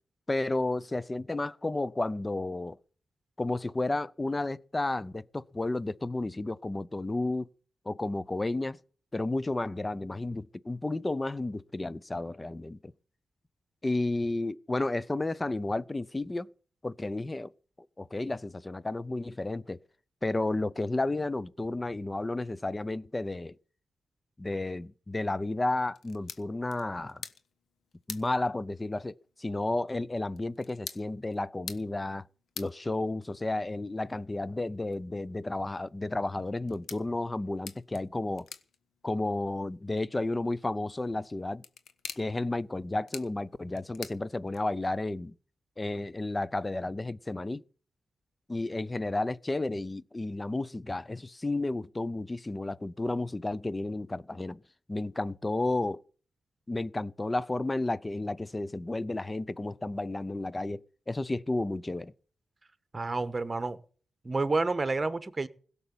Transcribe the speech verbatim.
pero se siente más como cuando, como si fuera una de estas, de estos pueblos, de estos municipios como Tolú o como Coveñas, pero mucho más grande, más industri- un poquito más industrializado realmente. Y bueno, eso me desanimó al principio porque dije, "O- ok, la sensación acá no es muy diferente, pero lo que es la vida nocturna, y no hablo necesariamente de, de, de la vida nocturna mala, por decirlo así, sino el, el ambiente que se siente, la comida, los shows, o sea, el- la cantidad de, de, de, de, trabaja- de trabajadores nocturnos ambulantes que hay como, como, de hecho hay uno muy famoso en la ciudad, que es el Michael Jackson, el Michael Jackson que siempre se pone a bailar en, en, en la Catedral de Getsemaní. Y en general es chévere y, y la música, eso sí me gustó muchísimo, la cultura musical que tienen en Cartagena. Me encantó, me encantó la forma en la que, en la que se desenvuelve la gente, cómo están bailando en la calle. Eso sí estuvo muy chévere. Ah, hombre, hermano, muy bueno, me alegra mucho que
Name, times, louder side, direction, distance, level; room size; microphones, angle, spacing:
voice 1, 0.3-2.8 3.4-7.5 7.9-8.8 9.1-12.9 13.8-16.5 16.8-17.5 18.0-19.8 20.2-23.5 24.4-27.2 28.1-32.2 32.6-38.5 39.0-41.6 42.2-45.3 45.8-47.6 48.5-54.6 54.9-56.0 56.7-60.8 61.1-62.1, left 2 dB, 20° left, 0.6 m, -32 dB
sound 1, 25.9-45.0, left 6 dB, 80° left, 1.3 m, -49 dB
voice 2, 62.9-63.8 64.2-65.5, right 3 dB, 30° right, 1.2 m, -29 dB
16.5 x 6.9 x 8.6 m
cardioid pair, 80°, 0 cm